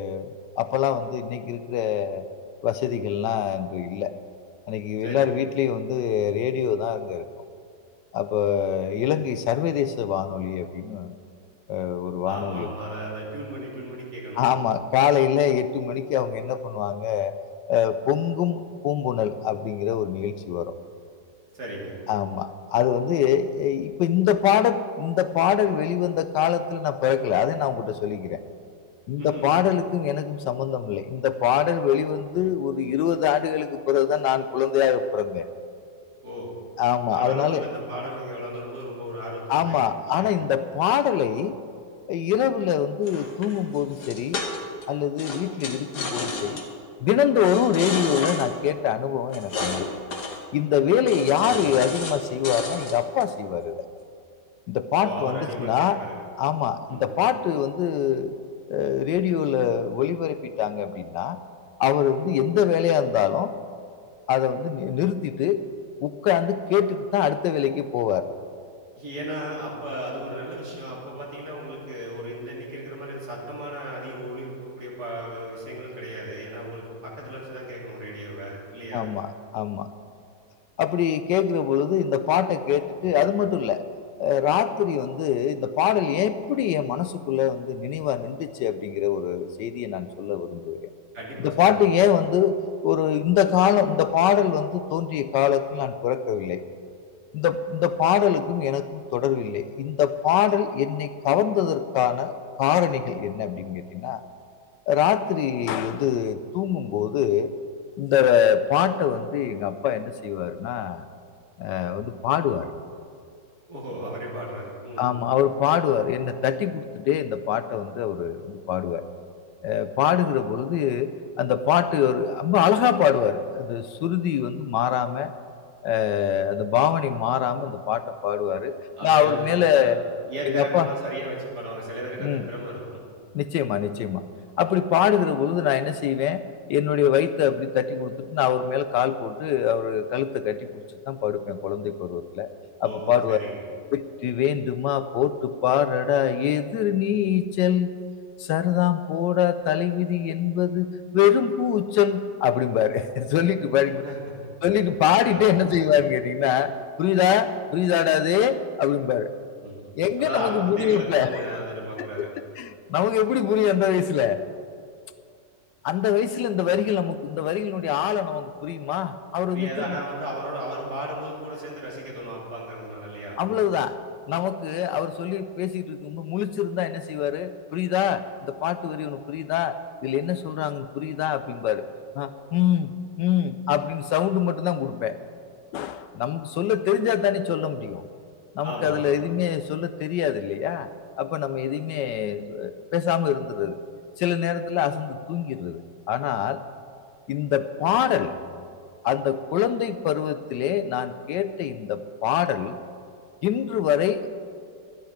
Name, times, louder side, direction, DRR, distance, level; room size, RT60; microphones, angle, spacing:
voice 1, 0.0-2.3 2.6-4.1 4.7-7.2 8.1-11.2 11.7-12.7 14.4-17.3 17.7-20.7 22.1-28.4 29.1-35.5 36.8-37.6 39.5-41.5 42.1-44.4 44.9-46.6 47.0-49.9 50.5-53.8 54.7-56.0 56.4-58.3 58.7-61.4 61.8-63.5 64.3-65.6 66.0-68.3 78.9-79.9 80.8-83.8 84.2-90.9 91.4-92.6 92.8-96.6 97.3-102.3 102.6-104.2 104.9-107.5 108.0-111.0 111.6-112.7 115.0-119.0 119.6-121.1 121.4-125.3 125.8-128.8 129.0-130.0 130.5-130.9 132.2-132.4 133.3-134.2 134.6-136.4 136.7-142.5 142.8-143.4 143.9-147.9 148.4-154.0 154.6-156.7 157.0-159.3 160.0-161.6 162.0-162.3 162.6-164.4 165.8-170.0 173.4-174.0 174.3-179.8 180.0-181.8 182.1-182.9 183.2-185.2 185.7-188.0 188.5-190.9 191.2-193.8 194.2-195.8 196.1-196.6 197.3-198.3 199.0-202.8 203.4-204.3, left 10 dB, 90° left, 12 dB, 1.3 m, -24 dB
voice 2, 12.2-14.4 21.5-22.0 29.2-29.5 36.2-36.5 37.1-40.3 51.4-51.7 55.0-56.1 56.9-57.1 69.0-79.1 91.1-91.8 113.7-115.1 129.0-130.0 130.3-133.0 142.8-143.6 154.0-154.2 155.2-155.5 159.6-159.9 160.2-162.3 169.5-173.4 188.6-189.1, equal, 65° right, -4 dB, 3.2 m, -34 dB
sound 1, 43.1-44.8 45.2-46.7 47.4-48.5 49.3-49.8 50.1-50.4 51.1-52.2 52.4-53.3, left 3 dB, 70° left, 1.9 m, -31 dB
13.0 x 10.5 x 5.0 m, 2.3 s
omnidirectional pair, 1.9 m